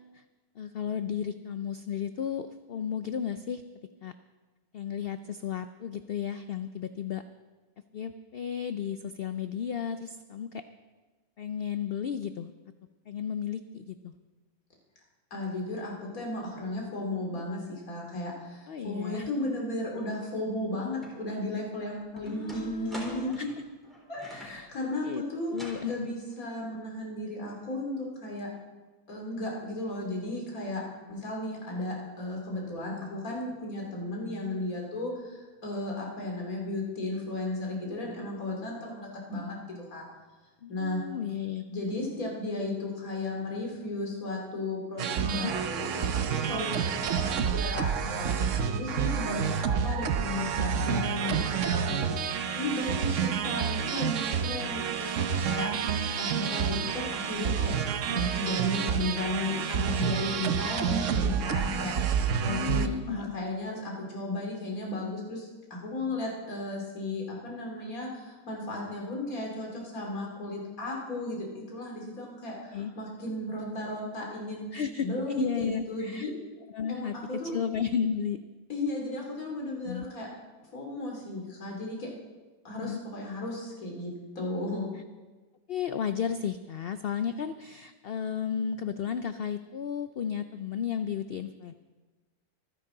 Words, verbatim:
Eee, kalau diri kamu sendiri tuh FOMO gitu nggak sih ketika kayak ngelihat sesuatu gitu ya yang tiba-tiba F Y P di sosial media, terus kamu kayak pengen beli gitu atau pengen memiliki gitu? Eee, jujur aku tuh emang orangnya FOMO banget sih, Kak, kayak Oh FOMO-nya iya? tuh bener-bener udah FOMO banget, udah di level yang paling tinggi. Oh Karena aku tuh gitu. nggak bisa menahan diri aku untuk kayak, eee, enggak gitu loh. Jadi kayak misal nih ada, eee, kebetulan aku kan punya temen yang dia tuh, eee, apa ya namanya, beauty influencer gitu dan emang kebetulan temen deket banget gitu, Kak. Nah, Oh, iya iya. jadi setiap dia itu kayak me-review suatu produk baru, itu selalu di-tag dia kan. Terus dia sebagai apa rekomendasikan gitu kayak, "Ini bagus sumpah, ini tuh lagi ngetren," gitu. Terus aku kayak pas setelah itu aku lihat kayak harganya beneran harga yang tadi gitu kan, kayak, "Oh ini, ah, kayaknya harus aku coba ini kayaknya bagus." Terus aku ngeliat, eee, si apa namanya, manfaatnya pun kayak cocok sama kulit aku gitu. Itulah di situ aku kayak Oke. makin meronta-ronta ingin beli Iya kayak iya. gitu. Jadi Heeh, emang hati aku tuh kecil pengen beli. iya, jadi aku tuh bener-bener Mmm. kayak FOMO sih, Kak. Jadi kayak harus pokoknya harus kayak gitu. Tapi wajar sih, Kak, soalnya kan, mmm, kebetulan Kakak itu punya temen yang beauty influen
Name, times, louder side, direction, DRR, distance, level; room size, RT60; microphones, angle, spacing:
voice 1, 0.6-3.6 4.0-4.1 4.7-7.2 7.9-10.6 11.4-12.5 13.1-14.2 18.7-19.3 22.2-23.5 24.2-25.2 25.5-26.1 40.6-41.6 45.4-45.5 62.5-63.3 72.6-72.9 74.7-76.3 76.7-77.2 77.5-78.4 79.8-80.1 82.7-83.0 85.7-91.7, left 7 dB, 90° left, 10 dB, 0.5 m, -34 dB
voice 2, 15.3-23.3 24.1-25.5 25.8-28.5 29.1-30.8 31.1-40.0 40.7-41.0 41.7-52.1 52.5-61.9 62.4-74.7 75.0-76.3 76.9-77.5 78.7-80.3 80.7-82.1 82.6-84.9, left 2 dB, 65° left, -2 dB, 3.3 m, -35 dB
sound 1, 21.0-21.2 21.6-24.7 25.5-25.9, equal, ahead, 3.4 m, -45 dB
sound 2, 45.0-62.9, right 7 dB, 60° right, 1.0 m, -29 dB
25.5 x 10.0 x 3.9 m, 1.3 s
omnidirectional pair, 1.6 m